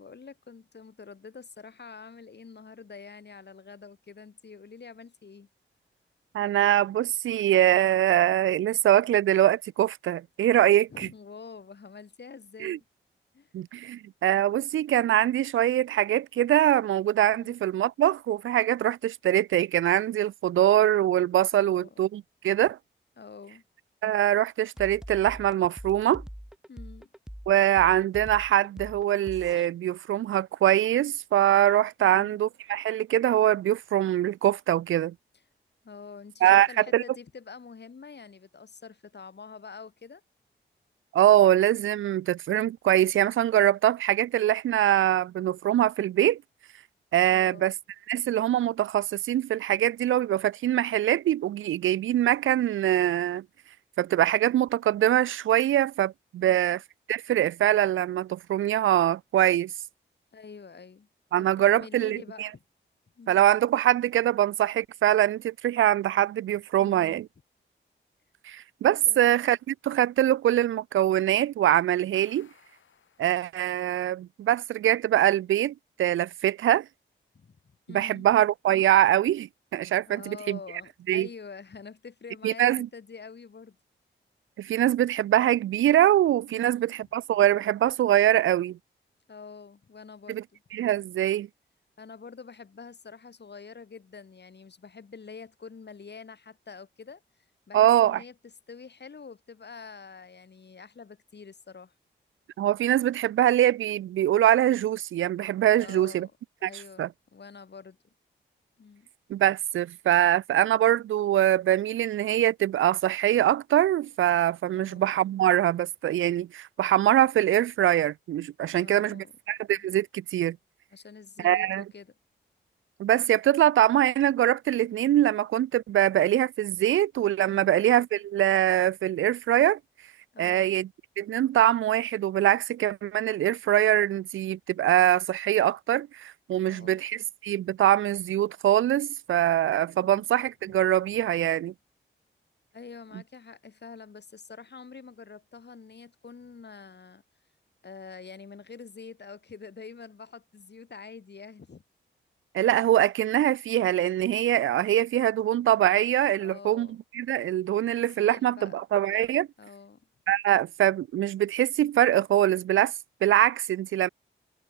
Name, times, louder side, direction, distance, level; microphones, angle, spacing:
voice 1, 0.0-5.5 10.9-12.8 13.3-13.5 17.3-17.5 21.6-21.9 23.2-23.6 26.7-27.1 32.0-32.4 35.8-40.2 47.3-47.7 56.4-56.8 60.3-61.1 61.4-62.6 63.2-63.4 66.8-67.2 69.0-69.4 77.3-77.6 77.9-78.3 80.1-83.8 86.5-87.0 89.3-90.6 92.0-97.2 97.7-101.9 105.7-106.3 106.6-108.0 108.8-109.1 114.7-115.1 118.7-119.3 119.7-119.9 120.9-122.1 127.5-127.7 130.3-130.7 136.6-137.0 140.0-140.3 140.7-140.8 142.7-147.2 147.8-151.8 156.4-156.9 157.8-158.7 159.6-160.1, left 5 dB, 60° left, 4.8 m, -46 dB
voice 2, 6.3-11.1 12.6-12.8 13.5-22.8 24.0-26.2 27.5-35.1 36.4-37.0 41.1-46.4 47.1-47.7 48.1-53.4 54.0-56.8 57.1-59.7 61.3-62.5 63.3-67.3 68.4-72.5 73.2-76.9 77.9-80.6 81.1-81.3 82.4-82.9 84.6-88.8 90.3-90.4 90.7-91.5 97.7-98.2 102.6-106.3 106.6-106.7 107.0-107.1 109.3-120.6 121.4-121.8 123.0-129.8 130.4-130.9 131.2-141.7 152.5-156.9 157.1-159.5 160.3-162.9 163.2-164.1, right 12 dB, 85° right, 0.4 m, -23 dB
sound 1, 24.8-29.7, equal, 5° right, 1.9 m, -43 dB
sound 2, 71.9-73.9, left 7 dB, 80° left, 4.6 m, -60 dB
cardioid pair, 55°, 20 cm